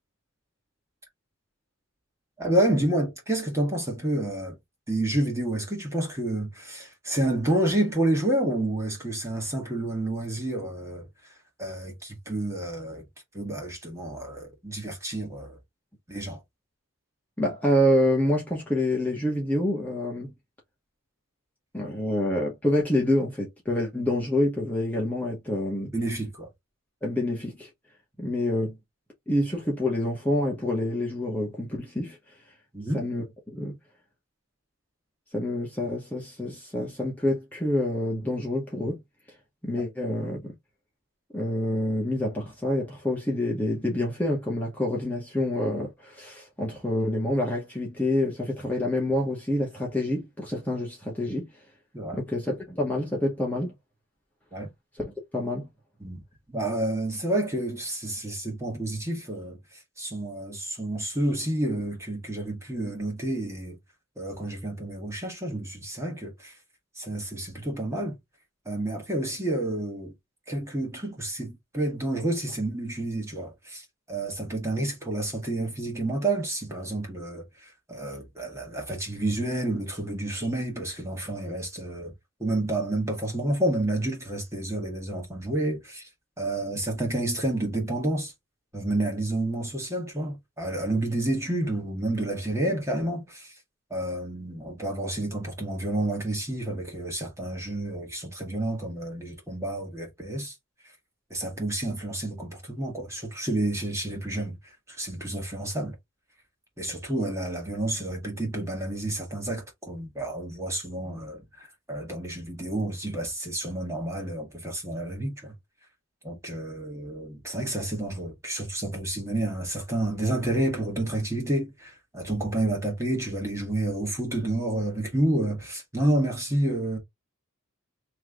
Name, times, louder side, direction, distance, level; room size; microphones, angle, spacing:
voice 1, 2.4-4.6 4.9-11.1 11.6-13.0 13.3-15.6 16.1-16.4 25.9-26.5 32.7-33.1 51.9-52.2 54.5-54.7 56.0-56.2 56.5-63.8 64.2-66.6 66.9-68.2 68.6-70.1 70.5-82.1 82.4-86.1 86.4-88.3 88.7-93.5 93.9-100.5 100.8-100.9 101.3-105.9 106.8-115.5 116.2-127.0, right 1 dB, 15° right, 1.5 m, -29 dB
voice 2, 17.4-20.3 21.7-25.9 27.0-27.7 28.2-28.8 29.3-32.2 32.9-33.2 33.5-33.8 35.3-39.0 39.6-40.5 41.3-51.5 52.3-53.7 54.9-55.7, left 1 dB, 5° left, 1.1 m, -27 dB
3.2 x 3.0 x 3.7 m
head